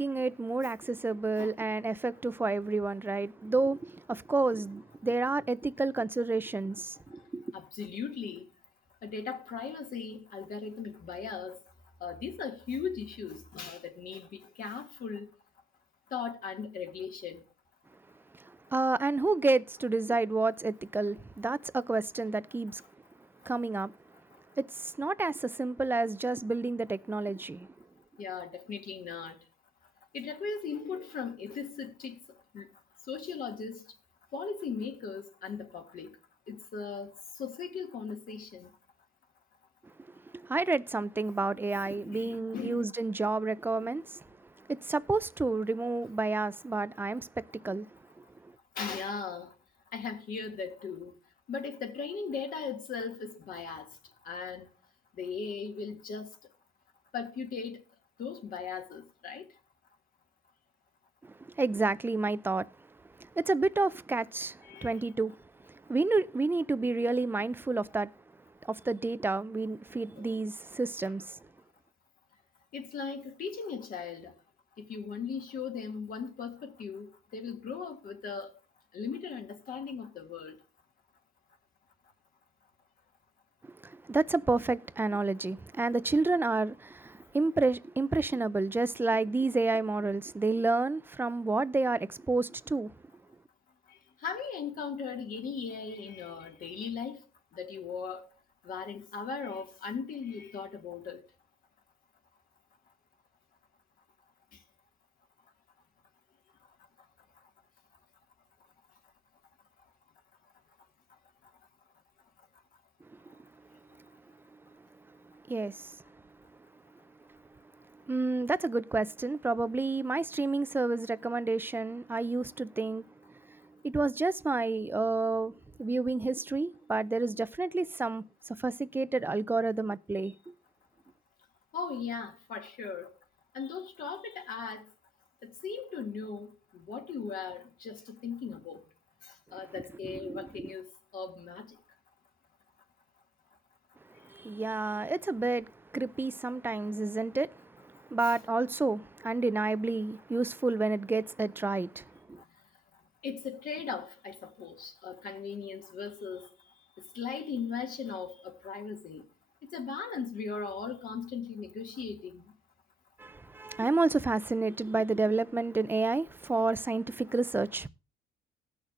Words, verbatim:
making it more accessible and effective for everyone, right? Though, of course, there are ethical considerations. Absolutely. Uh, data privacy, algorithmic bias, uh, these are huge issues uh, that need be careful thought and regulation. Uh, and who gets to decide what's ethical? That's a question that keeps coming up. It's not as simple as just building the technology. Yeah, definitely not. It requires input from ethicists, sociologists, policymakers, and the public. It's a societal conversation. I read something about A I being used in job requirements. It's supposed to remove bias, but I am skeptical. Yeah, I have heard that too. But if the training data itself is biased and the A I will just perpetuate those biases, right? Exactly my thought. It's a bit of catch twenty-two. We, need we need to be really mindful of that of the data we feed these systems. It's like teaching a child. If you only show them one perspective, they will grow up with a limited understanding of the world. That's a perfect analogy. And the children are impress- impressionable, just like these A I models. They learn from what they are exposed to. Have you encountered any A I in your daily life that you were, weren't aware of until you thought about it? Yes. Mm, that's a good question. Probably my streaming service recommendation. I used to think it was just my uh, viewing history, but there is definitely some sophisticated algorithm at play. Oh, yeah, for sure. And those target ads that seem to know what you were just thinking about. Uh, that's A I working is of magic. Yeah, it's a bit creepy sometimes, isn't it? But also undeniably useful when it gets it right. It's a trade off, I suppose, a convenience versus a slight invasion of a privacy. It's a balance we are all constantly negotiating. I am also fascinated by the development in A I for scientific research.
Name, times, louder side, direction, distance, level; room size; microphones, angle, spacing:
voice 1, 0.0-7.4 18.3-22.8 23.5-23.9 24.6-27.7 40.3-44.2 44.7-47.9 48.2-48.5 61.2-62.7 63.2-65.3 65.7-68.1 68.6-71.4 83.8-92.9 115.5-116.0 118.1-123.0 123.8-130.3 140.0-140.7 144.3-152.4 163.2-167.9, right 3 dB, 10° right, 0.4 m, -30 dB
voice 2, 7.5-8.4 9.0-11.6 12.0-15.3 16.1-17.4 28.2-29.4 30.1-32.1 32.5-32.7 33.1-33.8 34.3-36.2 36.5-37.1 37.4-38.7 42.0-42.9 43.8-43.9 48.8-49.5 49.9-51.1 51.5-53.9 54.3-54.7 55.2-56.3 57.1-57.8 58.2-59.5 64.6-65.0 72.7-74.3 74.8-77.1 77.3-78.5 78.9-80.6 94.2-97.2 97.5-98.3 98.7-101.2 131.7-133.1 133.5-134.8 135.4-136.5 136.7-138.8 139.5-140.8 141.1-141.7 148.2-148.4 153.2-156.5 157.1-159.3 159.7-162.5, left 6 dB, 55° left, 2.0 m, -38 dB
19.0 x 6.5 x 2.4 m
cardioid pair, 110°, 17 cm